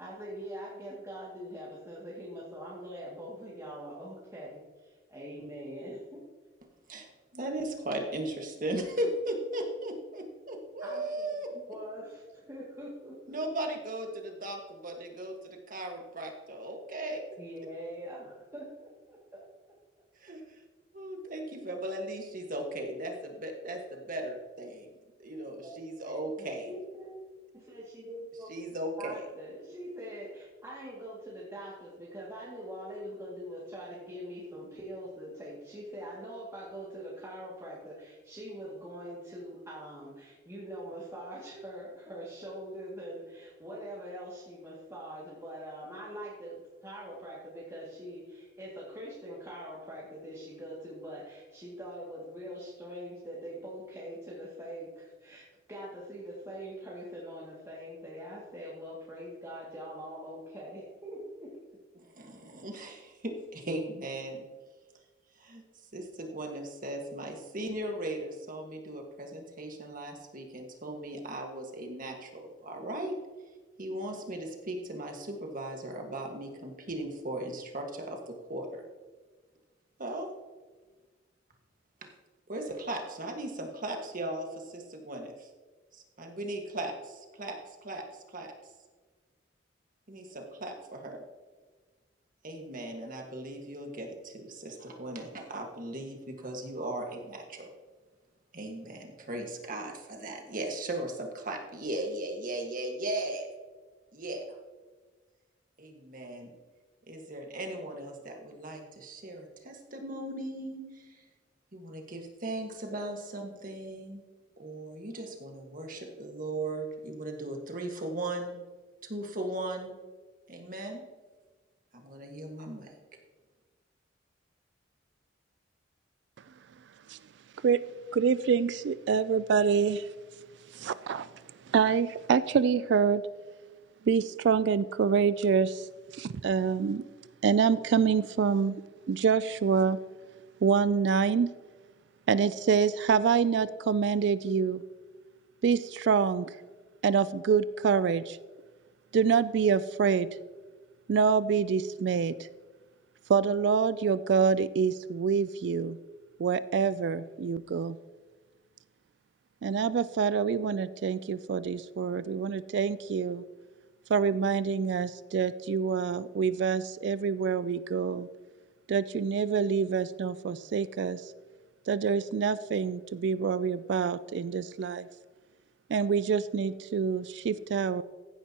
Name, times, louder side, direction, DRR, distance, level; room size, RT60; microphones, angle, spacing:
voice 1, 0.0-6.2 10.8-13.4 17.4-20.0 25.6-25.7 26.4-27.1 27.5-28.5 29.0-61.5, equal, 15° right, -8 dB, 2.2 m, -43 dB
voice 2, 7.3-11.5 13.3-17.2 20.2-20.4 20.9-24.9 25.2-26.7 28.5-29.3 61.9-64.4 65.4-65.6 65.9-73.2 73.8-78.8 80.0-80.3 82.0-82.1 82.5-85.5 85.9-88.5 90.1-91.2 92.4-97.7 98.5-103.5 104.1-104.4 105.8-106.5 107.1-111.2 111.7-114.2 114.6-118.5 119.0-119.9 120.5-121.0 121.9-122.9, right 1 dB, 45° right, 3 dB, 1.6 m, -37 dB
voice 3, 128.1-130.1 130.7-131.3 131.7-133.2 134.0-135.9 136.1-137.0 137.4-138.8 139.1-140.0 140.6-141.5 142.3-144.8 145.6-146.5 147.0-148.4 149.1-150.3 151.1-152.4 153.3-156.0 156.4-158.0 159.6-163.4 164.1-168.3 168.9-171.2 171.9-175.1 175.9-178.0, right 6 dB, 65° right, 16 dB, 0.3 m, -26 dB
15.0 x 9.9 x 2.9 m, 1.3 s
head